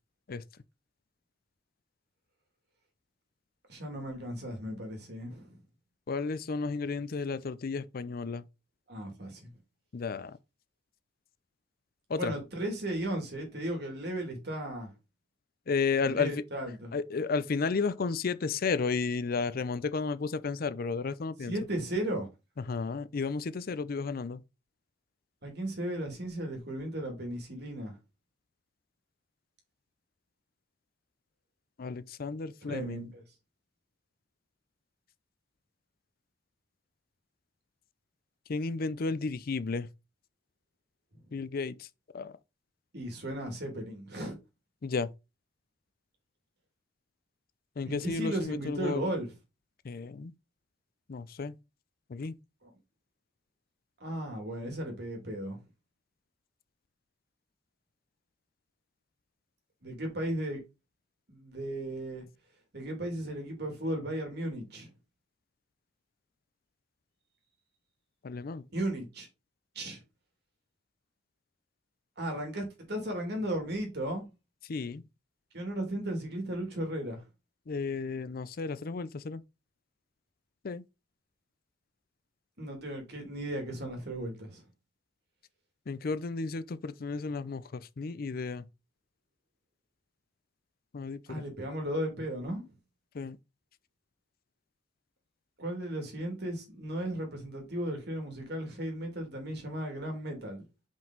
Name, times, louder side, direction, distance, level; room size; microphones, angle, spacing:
voice 1, 3.7-5.6 8.9-9.4 12.1-14.9 16.0-16.9 21.5-22.3 25.4-28.0 32.7-33.2 42.9-44.4 47.9-49.3 54.0-55.6 59.8-60.6 61.3-62.2 62.7-64.9 68.7-69.3 69.7-70.0 72.2-74.3 75.5-77.2 82.6-84.6 91.3-92.6 95.6-100.6, right 1 dB, 65° right, 2.6 m, -35 dB
voice 2, 6.1-8.5 9.9-10.4 12.1-12.3 15.7-16.4 16.9-21.5 22.6-24.4 31.8-33.1 38.5-39.9 41.3-41.9 42.1-42.4 44.8-45.1 47.8-49.1 49.8-50.3 51.1-51.5 52.1-52.4 68.2-68.7 74.7-75.0 77.7-79.4 80.6-80.8 85.9-88.6 90.9-91.4 93.1-93.4, left 4 dB, 55° left, 0.5 m, -33 dB
5.5 x 5.1 x 3.9 m
head